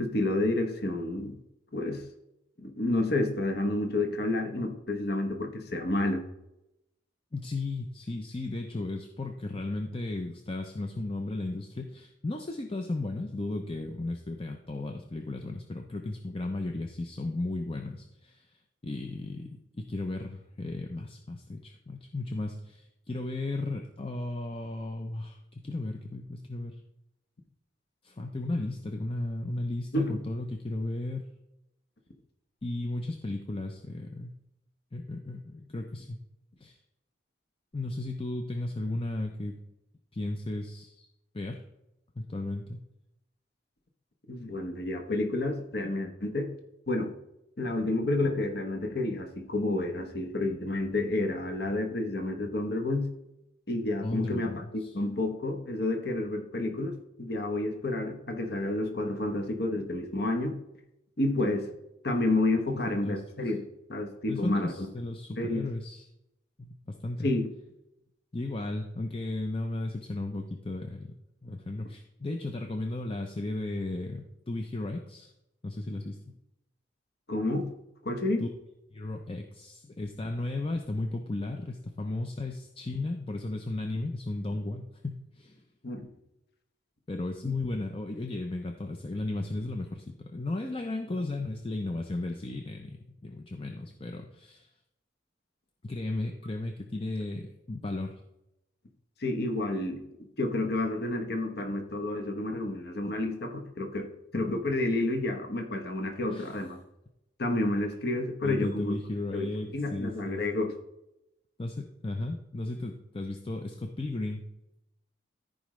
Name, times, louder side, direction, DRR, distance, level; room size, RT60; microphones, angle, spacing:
voice 1, 0.0-1.4 1.7-2.0 2.6-6.2 29.9-30.2 44.3-46.5 46.9-47.1 47.6-53.1 53.7-60.6 61.2-61.7 62.0-64.9 65.4-65.7 67.2-67.5 77.3-77.7 78.0-78.5 85.8-86.1 87.4-87.5 99.2-104.1 104.3-106.8 107.4-108.9 109.3-110.7, left 2 dB, 55° left, 4 dB, 1.0 m, -30 dB
voice 2, 7.3-18.6 18.8-26.8 28.0-31.3 32.6-34.4 34.9-36.2 36.6-36.8 37.7-39.6 40.1-41.1 41.3-41.6 42.2-42.8 54.0-55.0 62.9-63.2 64.3-66.0 66.6-67.3 68.3-75.3 75.6-76.4 78.4-78.5 78.9-85.6 87.1-94.7 95.8-98.2 106.3-106.6 108.4-110.4 111.6-114.4, left 2 dB, 30° left, 4 dB, 0.6 m, -35 dB
14.0 x 5.0 x 3.2 m, 0.86 s
head